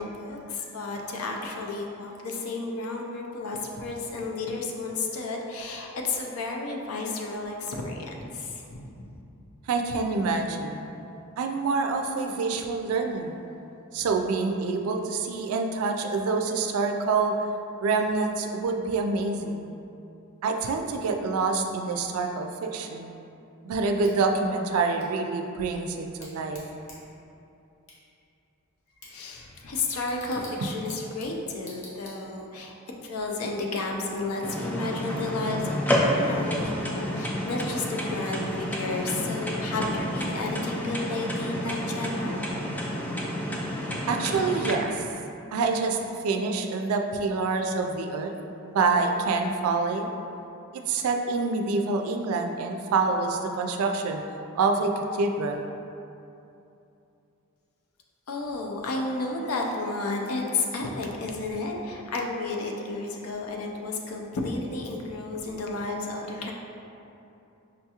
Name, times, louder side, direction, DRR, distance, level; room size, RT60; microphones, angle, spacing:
voice 1, 0.0-9.2 29.1-32.7 33.0-42.4 58.3-66.5, left 3 dB, 80° left, 1 dB, 0.5 m, -32 dB
voice 2, 9.7-10.9 11.4-13.3 13.9-17.5 17.8-19.7 20.4-23.1 23.6-26.6 44.1-45.1 45.5-48.3 48.6-50.1 50.7-54.2 54.5-55.7, right 4 dB, 80° right, 4 dB, 0.3 m, -26 dB
Bicycle / Tick, 24.0-32.6, left 1 dB, 65° left, 0.8 m, -51 dB
sound 1, 34.4-44.7, equal, 10° left, 0.3 m, -30 dB
5.0 x 2.3 x 2.8 m, 2.8 s
head